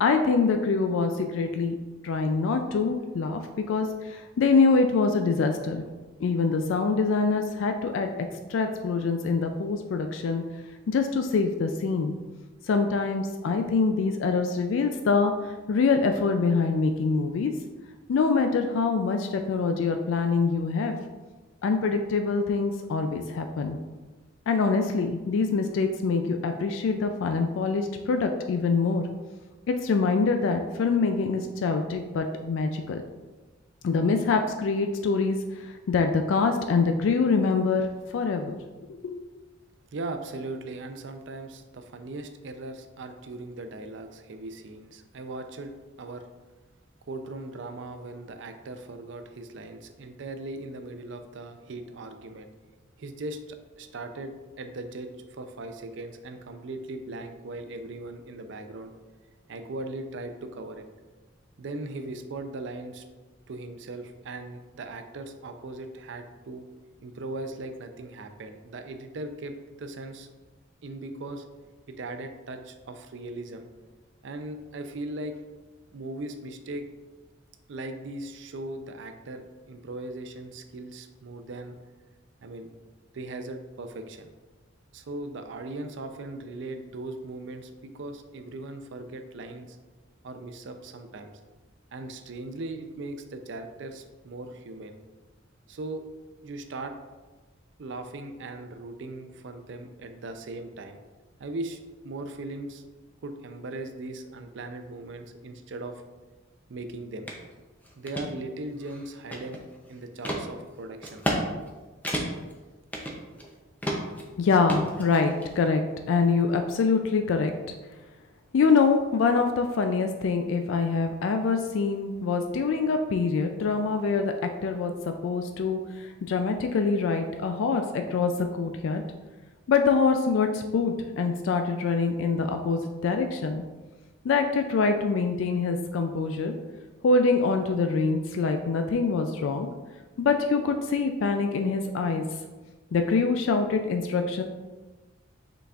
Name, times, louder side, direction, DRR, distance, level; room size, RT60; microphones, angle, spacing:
voice 1, 0.0-1.8 2.0-3.4 3.7-5.8 6.2-8.1 8.5-10.4 10.9-12.1 12.6-17.5 18.1-21.0 21.6-23.8 24.5-29.0 29.7-33.0 33.8-38.6 38.9-39.2 114.4-117.5 118.5-124.3 124.6-129.0 129.7-133.6 134.2-136.5 137.0-139.7 140.2-142.2 142.9-144.4, left 4 dB, 70° left, 6 dB, 0.3 m, -25 dB
voice 2, 39.9-46.3 47.1-52.5 53.0-58.9 59.5-60.9 61.6-63.0 63.5-66.7 67.0-70.3 70.8-71.5 71.9-73.7 74.2-75.4 75.9-76.9 77.7-81.8 82.4-82.7 83.1-84.3 84.9-89.8 90.2-91.4 91.9-95.0 95.7-96.0 96.4-97.0 97.8-101.0 101.4-102.8 103.2-106.0 106.7-107.3 108.0-109.6 109.9-111.5, right 2 dB, 65° right, 7 dB, 0.5 m, -38 dB
sound 1, 107.3-107.4 107.8-108.3 108.8-109.7 110.2-110.4 111.0-111.4 111.7-111.8 112.0-112.5 112.9-113.5 113.8-114.2 114.7-115.5, equal, 10° left, 0.5 m, -31 dB
5.5 x 4.0 x 2.4 m, 1.2 s
head